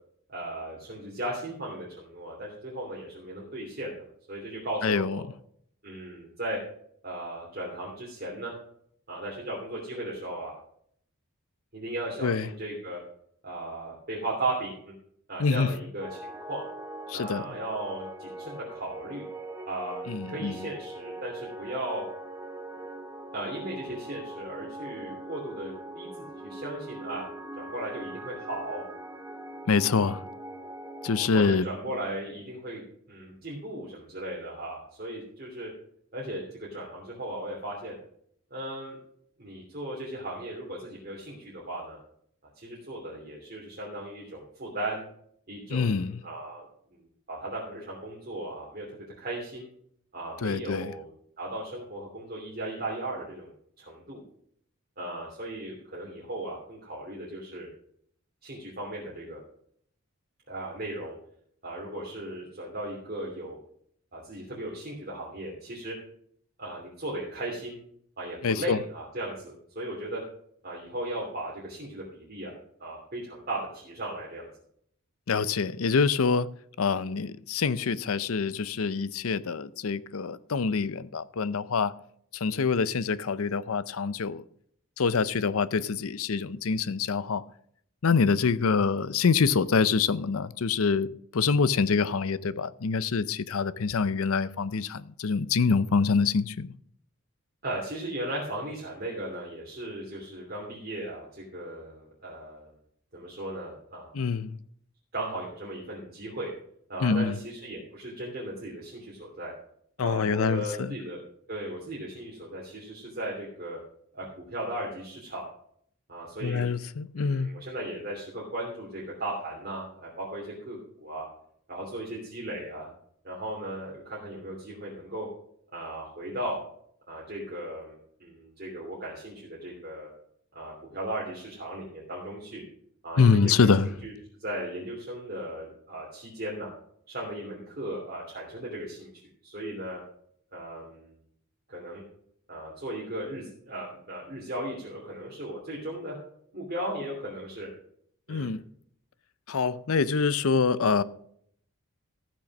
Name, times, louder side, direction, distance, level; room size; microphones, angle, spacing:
voice 1, 0.3-4.0 4.3-5.2 5.8-6.6 7.0-8.5 9.1-10.5 11.7-13.0 13.4-14.9 15.3-16.7 17.1-19.2 19.7-22.1 23.3-27.3 27.6-28.8 31.3-32.8 33.1-35.7 36.1-37.9 38.5-39.0 39.4-42.0 42.6-45.1 45.5-46.6 46.9-47.0 47.3-49.7 50.1-51.1 51.4-53.5 53.8-54.2 55.0-57.7 58.4-59.4 60.5-61.1 61.6-63.6 64.1-66.0 66.6-67.8 68.2-70.2 70.6-72.5 72.8-74.5 97.6-102.7 103.1-104.1 105.1-106.5 106.9-109.5 110.0-111.2 111.5-113.8 114.2-115.5 116.1-116.6 117.2-121.3 121.7-122.9 123.2-125.3 125.7-126.6 127.1-130.1 130.5-132.6 133.0-133.7 134.0-134.1 134.4-136.7 137.1-139.1 139.4-140.0 140.5-141.1 141.7-142.0 142.5-146.2 146.5-147.7 148.3-148.5, right 1 dB, 45° right, 2.9 m, -36 dB
voice 2, 4.8-5.2 12.2-12.5 15.4-15.7 17.1-17.5 20.1-20.6 29.7-30.2 31.0-31.7 45.7-46.2 50.4-50.9 68.4-68.8 75.3-76.5 76.8-81.9 82.3-84.4 85.0-87.4 88.0-96.7 104.1-104.6 107.0-107.3 110.0-111.0 116.4-117.5 133.2-133.9 148.3-148.6 149.5-151.0, left 5 dB, 80° left, 0.6 m, -25 dB
sound 1, 16.0-31.3, right 2 dB, 15° right, 0.8 m, -41 dB
14.5 x 6.2 x 6.0 m
head